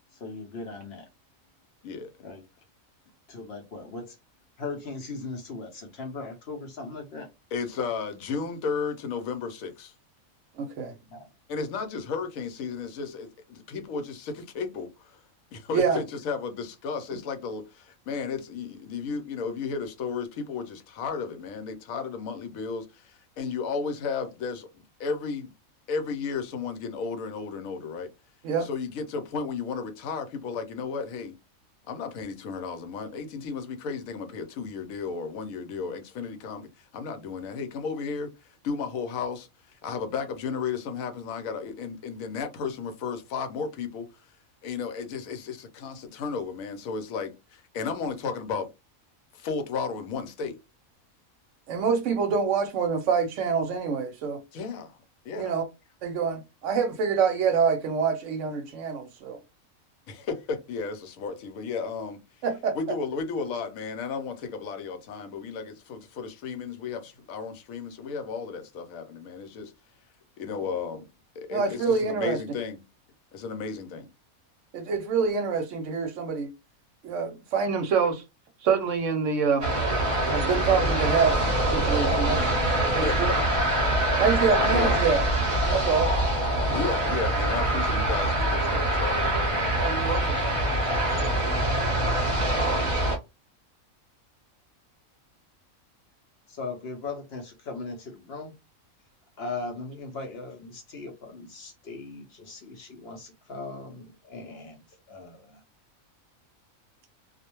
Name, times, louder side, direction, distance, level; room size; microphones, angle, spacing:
voice 1, 0.1-1.1 2.2-2.4 3.3-4.2 4.6-7.3 11.1-11.3 96.5-98.5 99.4-105.6, left 3 dB, 60° left, 0.7 m, -38 dB
voice 2, 7.5-9.9 11.5-15.2 15.5-25.5 25.9-28.1 28.6-31.3 31.9-38.3 38.6-44.1 44.6-48.7 49.3-50.6 54.5-55.0 55.2-55.6 60.1-62.2 62.7-69.7 70.4-71.1 71.4-72.8 73.3-74.1 83.0-83.4 84.7-85.0 86.7-89.2 89.5-89.7 90.2-90.3, left 5 dB, 80° left, 1.0 m, -33 dB
voice 3, 10.6-10.9 15.7-16.0 28.4-28.7 51.7-54.4 55.4-55.6 56.0-59.4 62.4-62.7 71.5-72.4 74.7-76.5 77.0-78.2 78.6-79.7 80.3-81.4 81.7-82.5 82.9-83.0 84.2-85.3 85.7-86.1 89.8-90.4, right 5 dB, 70° right, 0.9 m, -26 dB
sound 1, 79.6-93.2, right 1 dB, 30° right, 0.7 m, -24 dB
2.4 x 2.1 x 2.9 m
omnidirectional pair, 1.4 m